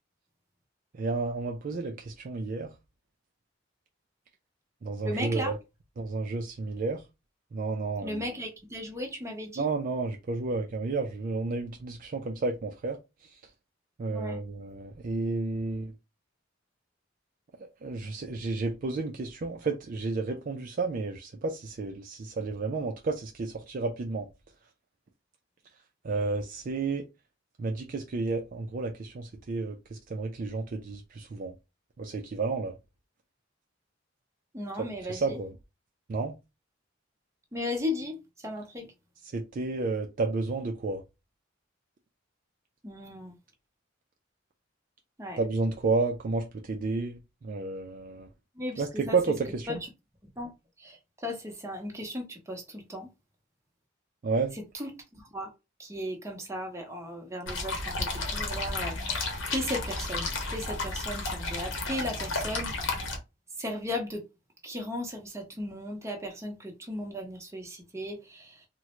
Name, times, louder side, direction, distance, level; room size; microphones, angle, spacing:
voice 1, 1.0-2.7 4.8-5.6 6.0-7.0 7.5-8.2 9.6-13.0 14.0-15.9 17.8-24.3 26.0-27.1 27.6-31.5 32.0-32.7 34.8-35.5 36.1-36.3 39.3-41.0 45.4-48.3 48.8-49.8 54.2-54.5, right 3 dB, 45° right, 0.4 m, -31 dB
voice 2, 5.0-5.5 8.0-9.7 14.1-14.4 34.5-35.4 37.5-38.9 42.8-43.4 45.2-45.4 48.6-49.2 49.7-49.8 50.4-50.5 50.8-53.1 54.5-55.5 55.8-59.0 59.5-62.7 63.6-64.2 64.6-68.6, left 1 dB, 15° right, 0.8 m, -36 dB
sound 1, 57.5-63.2, left 3 dB, 80° left, 0.9 m, -32 dB
3.6 x 2.1 x 2.9 m
head